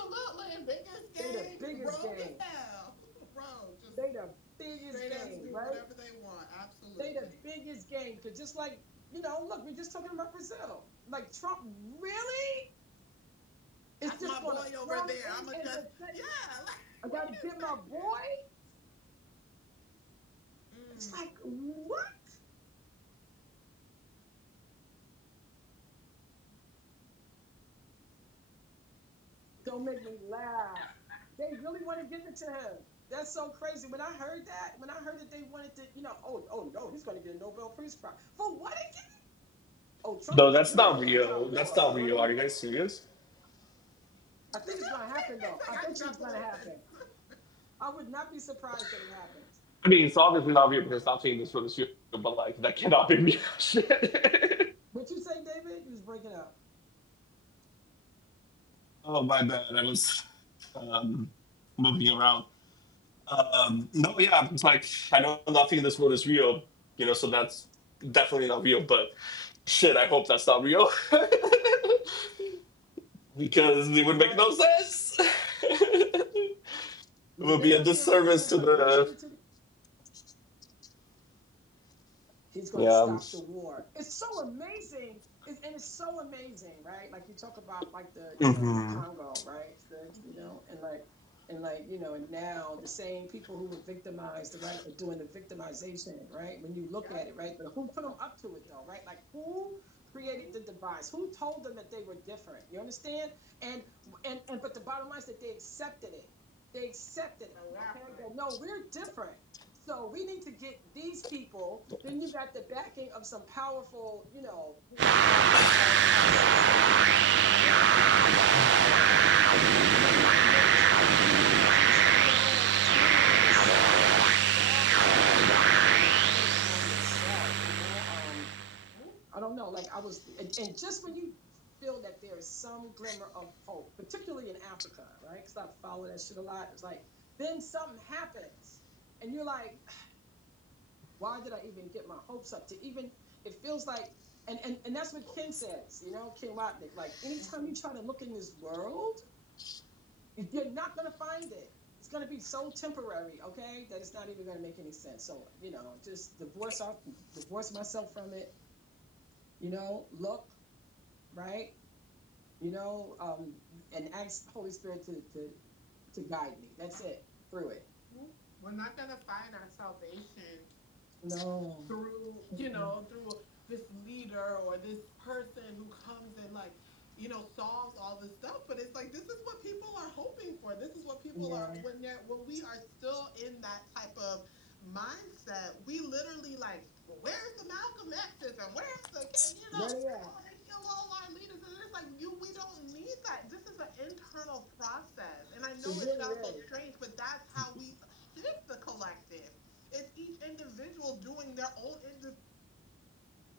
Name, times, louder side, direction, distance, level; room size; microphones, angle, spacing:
voice 1, 0.0-4.0 4.7-7.1 14.0-15.8 16.1-18.1 20.7-21.4 26.5-26.6 30.8-31.2 44.7-47.1 90.1-90.6 97.0-97.2 100.2-100.6 107.6-108.3 114.9-115.3 115.8-119.2 128.9-129.2 147.4-147.8 166.9-167.1 168.1-168.3 168.6-170.7 171.9-189.9 190.2-199.5 199.9-202.3, left 2 dB, 75° left, 1.8 m, -43 dB
voice 2, 1.2-2.4 4.0-4.3 4.6-5.8 7.0-8.8 9.1-12.6 14.0-16.1 17.0-18.4 20.9-22.4 29.7-30.8 31.4-32.8 33.1-39.2 40.0-42.4 44.5-46.8 47.8-49.5 54.9-56.5 74.0-74.6 77.4-79.4 82.5-85.2 85.5-91.0 91.5-106.3 106.7-107.6 107.9-109.4 109.9-114.7 115.2-116.9 117.5-118.1 118.6-119.1 119.9-124.1 124.4-128.5 129.3-131.3 131.8-137.0 137.4-138.8 139.2-140.1 141.2-144.1 144.5-149.3 150.4-151.7 152.1-158.5 159.6-160.4 161.3-161.7 162.6-165.5 166.1-167.2 167.5-167.8 171.2-171.9 172.5-173.0 181.3-181.8 189.7-190.3 195.8-196.6, right 1 dB, 15° right, 1.3 m, -42 dB
voice 3, 40.3-43.0 48.8-49.0 49.8-54.7 59.0-60.2 60.7-61.3 61.8-62.4 63.3-66.6 67.0-67.6 68.0-72.6 73.4-77.0 77.4-79.0 82.8-83.2 88.4-89.0 115.5-115.8 118.5-118.7 133.0-133.2 149.6-149.8, left 3 dB, 20° left, 0.5 m, -25 dB
sound 1, 115.0-128.7, right 9 dB, 60° right, 0.4 m, -23 dB
12.0 x 8.2 x 2.4 m
head